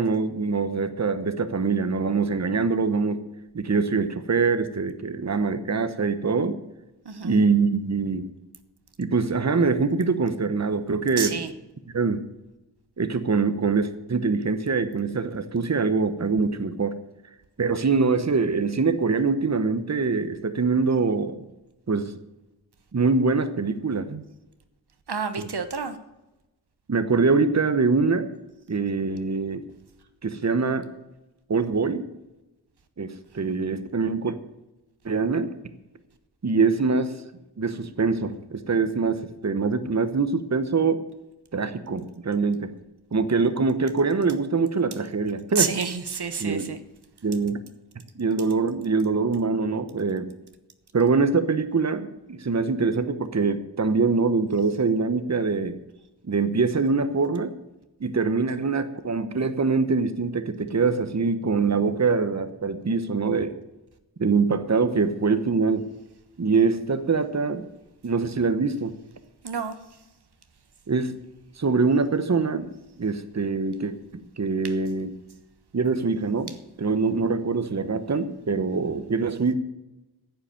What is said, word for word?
nos, nos de, esta, de esta familia, ¿no? Vamos engañándolos, vamos de que yo soy el chofer, este, de que el ama de casa y todo. Ajá. Y, y, y pues, ajá, me dejó un poquito consternado. Creo que sí. hubieran hecho con, con esa inteligencia y con esa astucia algo, algo mucho mejor. Pero sí, no, ese, el cine coreano últimamente está teniendo, pues, muy buenas películas. Ah, ¿viste otra? Me acordé ahorita de una eh, que se llama Old Boy, este, es también coreana y es más de suspenso. Esta es más, este, más, de, más de un suspenso trágico, realmente. Como que, lo, como que al coreano le gusta mucho la tragedia. Sí, sí, sí, y, sí. Y, y el dolor, y el dolor humano, ¿no? Eh, pero bueno, esta película se me hace interesante porque también, ¿no? Dentro de esa dinámica de, de empieza de una forma y termina de una completamente distinta, que te quedas así con la boca hasta el piso, ¿no? De, de lo impactado que fue el final. Y esta trata, no sé si la has visto. No. Es sobre una persona este, que, que pierde a su hija, ¿no? Pero no, no recuerdo si la raptan, pero pierde a su hija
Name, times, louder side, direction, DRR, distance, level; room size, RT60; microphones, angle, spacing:
voice 1, 0.0-3.2 3.5-6.6 7.2-8.3 9.0-11.4 11.9-12.2 13.0-17.0 17.6-21.5 21.9-22.1 22.9-24.2 25.4-25.5 26.9-28.3 28.7-29.6 30.2-30.9 31.5-32.1 33.0-34.4 35.0-35.6 36.4-37.1 37.6-41.0 41.5-42.7 43.1-45.7 46.4-46.8 47.2-47.6 48.2-50.3 50.9-55.8 56.2-57.5 58.0-63.5 64.2-65.9 66.4-67.6 68.0-69.0 70.9-71.2 71.6-72.7 73.0-73.9 74.4-75.1 75.7-76.5 76.8-79.5, right 4 dB, 40° right, 11 dB, 0.9 m, -24 dB
voice 2, 7.0-7.4 11.2-11.5 25.1-26.0 45.5-46.8 69.4-70.0 74.6-74.7, right 5 dB, 80° right, 9 dB, 1.1 m, -29 dB
10.0 x 8.0 x 9.0 m, 0.99 s
wide cardioid pair, 65°, 39 cm